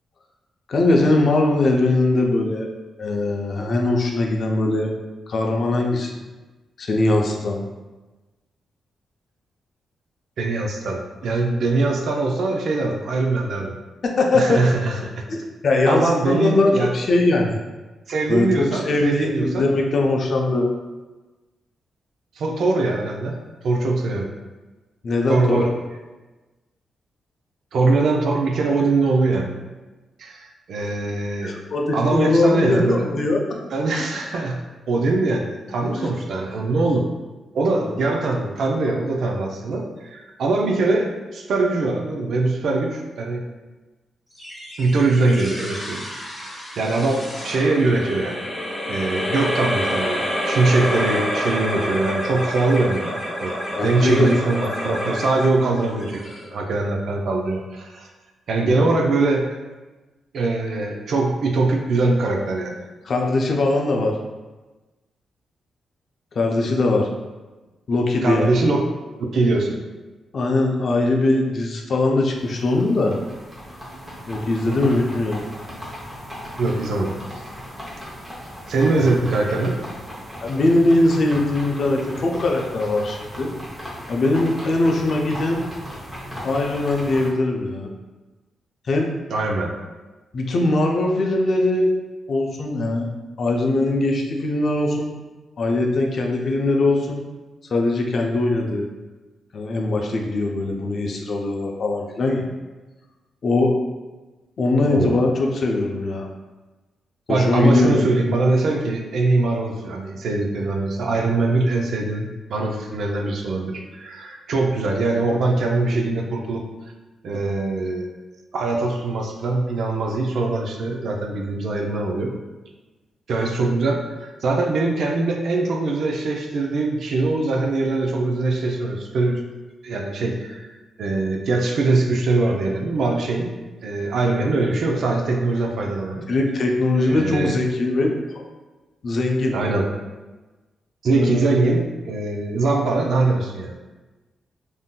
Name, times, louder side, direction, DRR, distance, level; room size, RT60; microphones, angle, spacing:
voice 1, 0.7-2.7 3.0-4.9 5.3-6.2 6.8-7.6 14.0-14.6 15.3-17.6 18.3-20.7 25.0-25.6 31.4-33.6 36.0-36.1 37.8-38.0 53.8-54.4 63.0-64.2 66.3-67.1 67.9-68.5 70.3-73.2 74.3-75.4 80.4-83.5 84.1-85.6 86.4-87.9 88.9-89.1 90.3-91.9 92.3-93.1 93.4-95.1 95.6-97.2 97.7-98.9 99.5-102.5 103.4-103.8 104.6-106.3 107.3-108.1 115.9-116.1 136.3-138.4 139.0-139.5 141.1-141.6, left 2 dB, 50° left, 1 dB, 0.4 m, -21 dB
voice 2, 10.4-13.7 14.3-15.1 15.9-16.9 18.1-19.7 22.4-23.4 23.6-24.3 25.3-25.7 27.7-29.5 30.2-31.6 31.9-33.1 33.7-34.6 34.9-37.0 37.5-43.4 44.8-46.0 46.4-48.4 48.9-53.1 53.4-53.5 53.8-58.1 58.5-59.6 60.3-62.7 68.2-68.8 69.2-69.8 74.7-75.0 76.6-77.1 78.7-79.8 89.3-89.7 104.8-105.2 107.3-116.6 117.2-118.1 118.5-122.3 123.3-129.4 129.8-130.6 131.0-133.5 133.8-136.3 137.0-137.5 139.5-139.9 141.0-143.8, right 3 dB, 65° right, 1 dB, 0.4 m, -22 dB
sound 1, 44.4-57.0, equal, 15° left, 0.9 m, -28 dB
sound 2, 72.3-87.3, equal, 10° right, 0.9 m, -37 dB
3.6 x 2.6 x 2.2 m, 1.2 s
cardioid pair, 125°, 0 cm